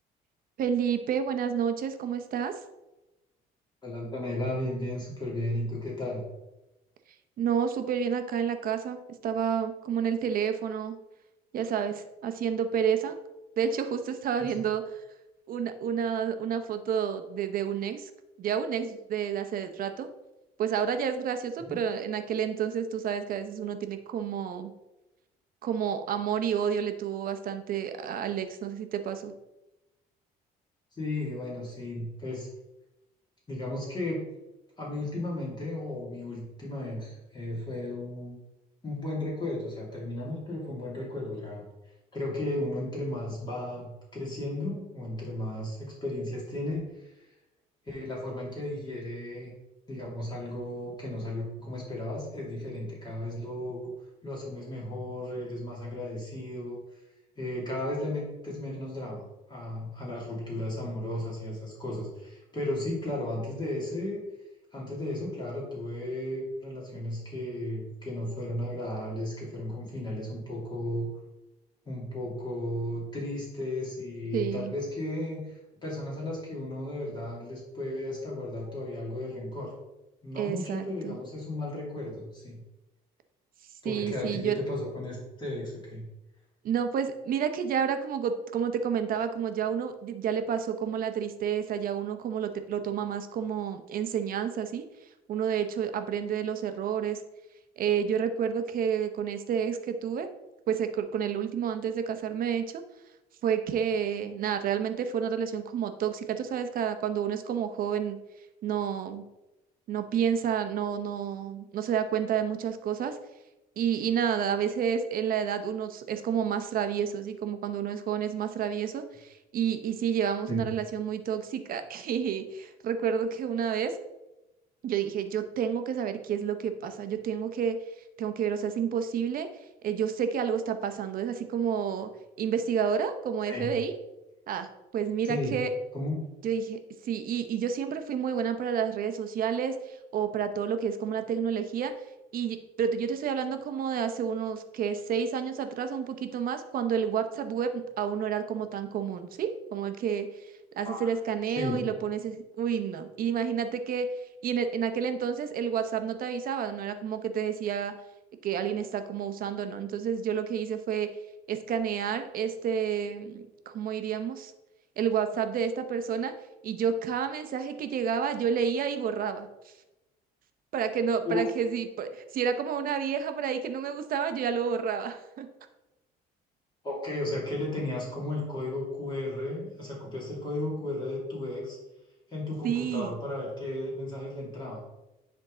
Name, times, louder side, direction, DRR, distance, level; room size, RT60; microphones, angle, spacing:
voice 1, 0.6-2.5 7.4-11.0 11.5-13.2 13.6-14.8 15.5-18.1 18.4-20.1 20.6-24.7 25.6-29.3 74.3-74.7 80.4-81.2 83.8-84.6 86.6-94.8 95.3-97.2 97.8-100.3 100.7-102.8 103.4-108.2 108.6-109.2 109.9-113.2 113.8-124.0 124.8-127.8 128.2-129.5 129.8-132.1 132.4-133.9 134.5-134.7 134.9-135.7 136.4-141.9 142.3-157.9 158.4-161.1 161.5-164.5 165.0-166.3 166.6-169.7 170.7-175.5 182.6-183.1, right 7 dB, 60° right, 8 dB, 0.8 m, -30 dB
voice 2, 3.8-6.2 21.6-21.8 30.9-32.5 33.5-34.3 34.8-38.4 38.8-41.7 42.1-47.4 47.8-49.5 49.9-53.9 54.2-56.8 57.4-64.2 64.7-71.1 71.9-79.7 80.2-82.6 83.8-86.0 120.5-120.6 133.5-133.7 135.2-135.5 135.9-136.3 150.8-151.2 151.5-151.8 171.2-171.4 176.8-181.8 182.3-184.8, left 1 dB, 25° left, -5 dB, 2.6 m, -34 dB
10.0 x 3.7 x 3.8 m, 0.98 s
cardioid pair, 110°, 17 cm